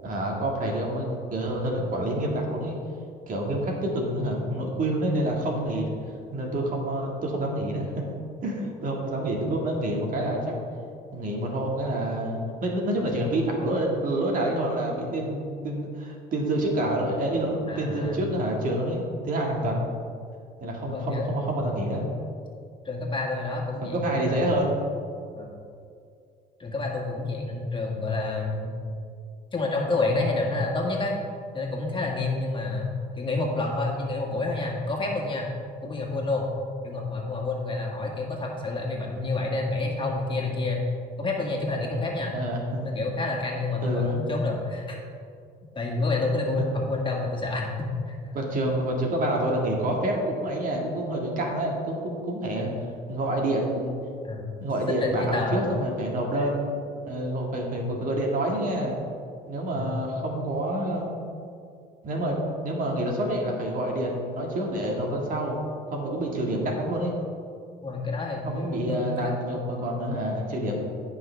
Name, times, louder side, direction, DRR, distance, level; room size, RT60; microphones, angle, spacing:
voice 1, 0.0-2.8 3.3-5.8 6.3-8.0 8.4-10.4 11.1-19.8 20.6-22.0 23.8-24.8 42.3-42.9 43.8-44.3 48.3-52.7 53.1-53.9 54.6-58.9 59.5-61.1 62.0-65.6 65.9-67.1 68.4-70.8, right 1 dB, 55° right, -1 dB, 2.1 m, -28 dB
voice 2, 17.7-18.2 20.9-21.2 21.5-21.7 22.8-24.6 25.3-25.5 26.6-28.8 29.5-31.2 31.5-36.5 36.8-40.8 41.2-42.4 42.8-45.0 45.7-48.1 54.2-54.5 55.0-55.8 57.7-57.8 59.7-59.9 67.8-69.4, left 2 dB, 30° left, -1 dB, 1.8 m, -29 dB
15.5 x 5.7 x 3.5 m, 2.3 s
cardioid pair, 110°, 17 cm